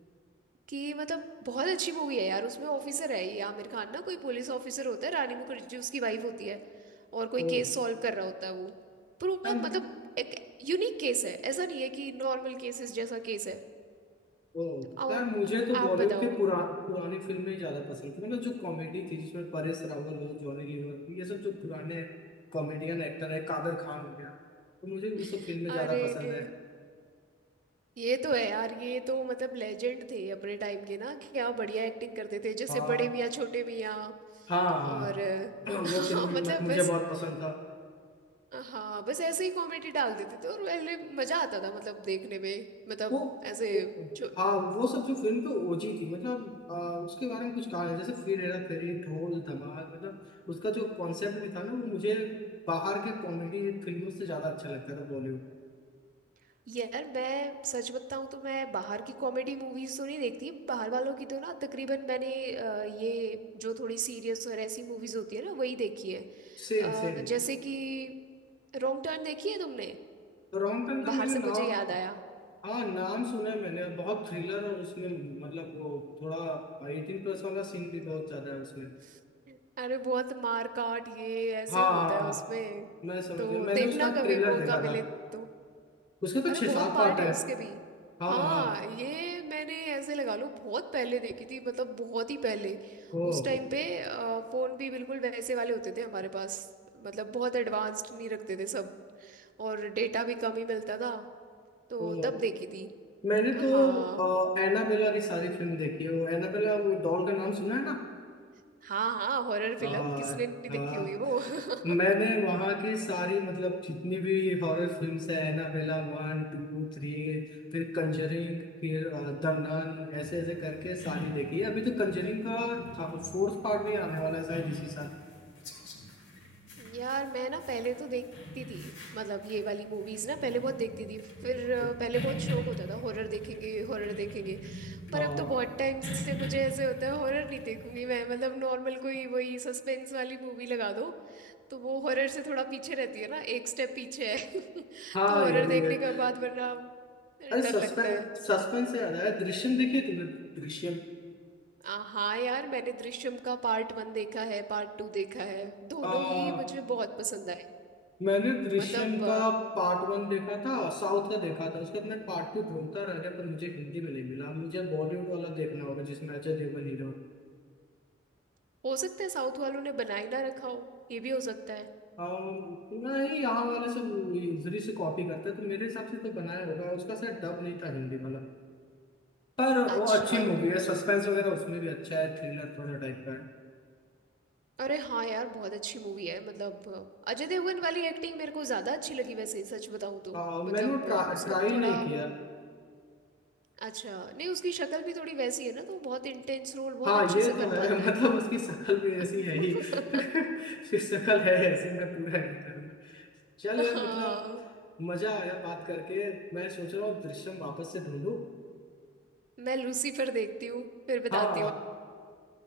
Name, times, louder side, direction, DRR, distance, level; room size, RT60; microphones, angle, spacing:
voice 1, 0.7-6.6 7.1-8.7 9.2-9.9 10.2-13.6 15.0-15.3 15.7-16.4 25.2-26.5 28.0-34.1 34.8-35.5 35.8-36.8 38.5-43.2 43.4-43.9 44.2-44.3 56.7-68.1 68.7-70.0 71.0-72.2 79.1-79.2 79.5-82.9 83.2-85.0 85.3-85.5 86.5-87.8 88.3-96.7 96.9-98.9 99.2-101.3 101.9-102.9 103.5-104.2 108.8-111.8 126.8-128.3 128.6-146.9 147.4-148.3 151.8-157.6 158.9-159.5 168.8-171.9 179.9-181.0 184.8-192.1 193.8-197.1 197.8-198.1 199.4-200.2 203.8-204.6 209.6-211.7, right 4 dB, 45° right, 12 dB, 0.4 m, -33 dB
voice 2, 14.5-22.1 22.5-24.3 24.8-26.5 32.7-33.1 34.5-35.1 35.7-37.6 43.1-43.3 43.7-44.1 44.4-50.2 50.5-52.4 52.7-55.4 66.6-67.3 70.5-71.7 72.6-78.9 81.7-82.4 83.0-85.0 86.2-87.4 88.2-88.7 93.1-93.6 102.0-102.4 103.2-108.0 109.8-110.4 110.7-111.1 111.8-125.1 131.8-131.9 135.1-135.5 145.1-146.2 147.5-151.1 156.0-156.6 158.2-167.2 172.2-178.5 179.6-183.5 190.3-192.3 197.0-203.3 203.6-204.4 205.0-208.4 211.3-211.7, left 2 dB, 25° left, 5 dB, 0.5 m, -31 dB
sound 1, 120.2-138.0, equal, 85° left, 2.1 m, -42 dB
14.0 x 5.6 x 7.8 m, 2.1 s
head